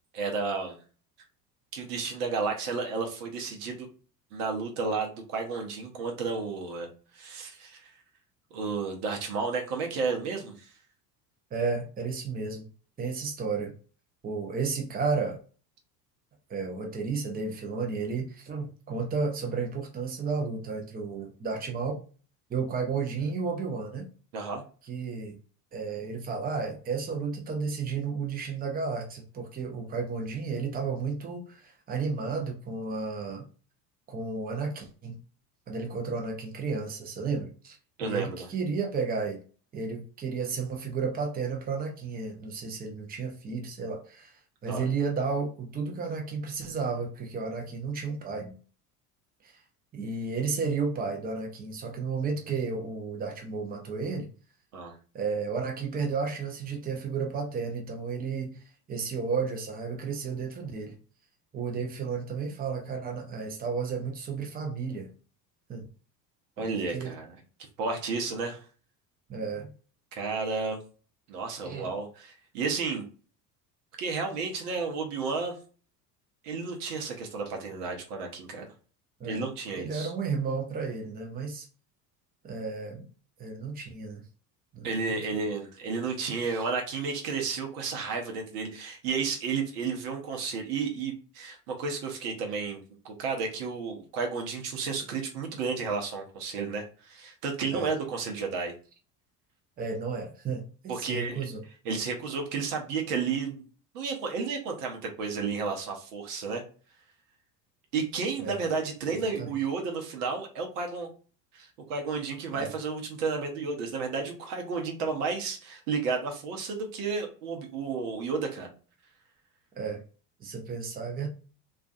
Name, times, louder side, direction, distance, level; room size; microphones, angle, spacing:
voice 1, 0.1-0.8 1.7-3.9 4.3-6.9 7.1-7.9 8.5-10.7 24.3-24.6 38.0-38.5 44.7-44.9 54.7-55.0 66.6-67.4 67.8-68.7 70.1-70.8 71.3-73.0 74.0-75.6 76.4-78.7 79.2-80.1 84.8-98.7 100.9-101.5 101.8-103.7 103.9-106.6 107.9-111.1 111.5-118.7, right 4 dB, 65° right, 0.9 m, -32 dB
voice 2, 11.5-12.7 13.0-13.7 14.2-15.4 16.5-22.0 22.5-24.1 24.9-25.4 25.7-33.4 34.1-35.2 35.7-39.4 39.7-44.3 44.6-48.5 49.4-49.6 49.9-54.3 55.1-58.6 58.9-61.0 61.5-65.1 65.7-65.9 66.6-67.1 69.3-69.7 71.6-71.9 79.2-79.4 79.8-81.7 82.4-83.1 83.4-84.2 84.7-85.4 86.4-86.7 97.7-97.9 99.8-101.6 108.4-108.6 109.4-109.5 112.6-112.7 119.8-120.0 120.4-121.3, right 5 dB, 20° right, 0.6 m, -32 dB
2.4 x 2.3 x 2.5 m
figure-of-eight pair, 70°, 50 cm